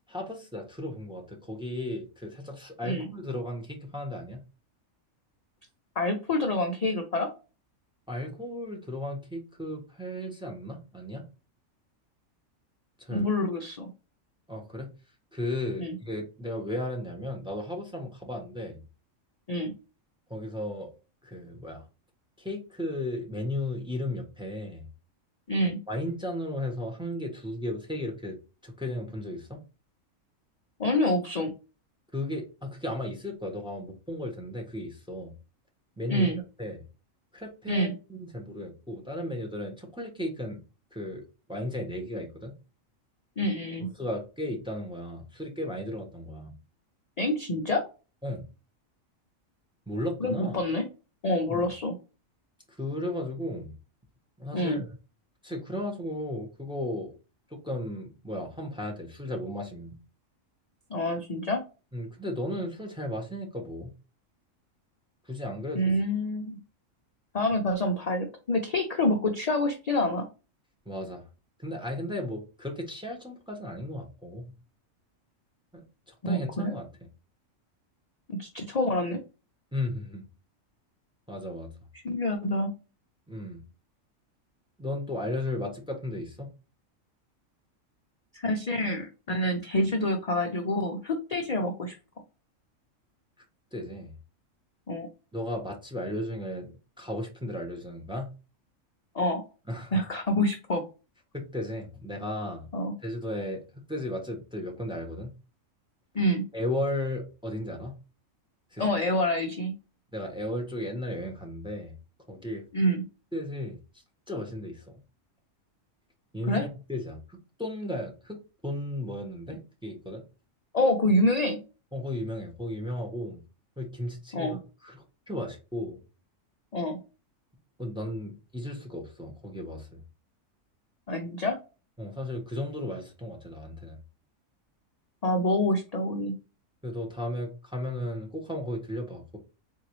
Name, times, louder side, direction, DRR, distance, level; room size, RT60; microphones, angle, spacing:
voice 1, 0.1-4.4 8.1-11.3 13.0-13.3 14.5-14.9 15.3-18.8 20.3-20.9 21.2-21.9 22.4-24.9 25.9-28.4 28.6-29.6 32.1-35.3 36.0-36.3 36.6-36.9 37.3-40.6 40.9-42.5 44.0-46.5 48.2-48.5 49.9-50.6 51.5-51.7 52.7-53.7 54.4-55.0 55.4-57.2 57.5-60.0 61.9-63.9 65.2-65.9 70.9-71.3 71.6-74.5 75.7-76.9 79.7-80.3 81.3-81.8 83.3-83.6 84.8-86.5 93.7-94.1 95.3-96.7 97.0-98.4 99.7-99.9 101.3-102.7 103.0-105.4 106.5-108.0 108.7-108.9 110.1-111.9 112.3-112.6 113.3-115.0 116.3-120.3 121.9-123.4 123.8-126.0 127.8-130.0 132.0-134.0 136.8-139.4, left 1 dB, 5° right, 2 dB, 0.7 m, -35 dB
voice 2, 6.0-7.3 13.1-13.9 15.8-16.0 19.5-19.7 25.5-25.8 30.8-31.5 36.1-36.4 37.7-37.9 43.4-43.9 47.2-47.8 50.2-50.8 51.2-51.9 54.5-54.8 60.9-61.6 65.7-66.6 67.3-70.3 76.2-76.7 78.4-79.2 82.0-82.7 88.3-92.0 94.9-95.1 99.1-99.4 99.9-100.8 102.7-102.9 106.1-106.4 108.8-109.7 112.7-113.0 116.4-116.6 120.7-121.6 124.3-124.6 126.7-127.0 131.1-131.6 135.2-136.3, left 1 dB, 55° left, 3 dB, 0.4 m, -27 dB
3.9 x 2.6 x 3.0 m, 0.31 s
omnidirectional pair, 1.4 m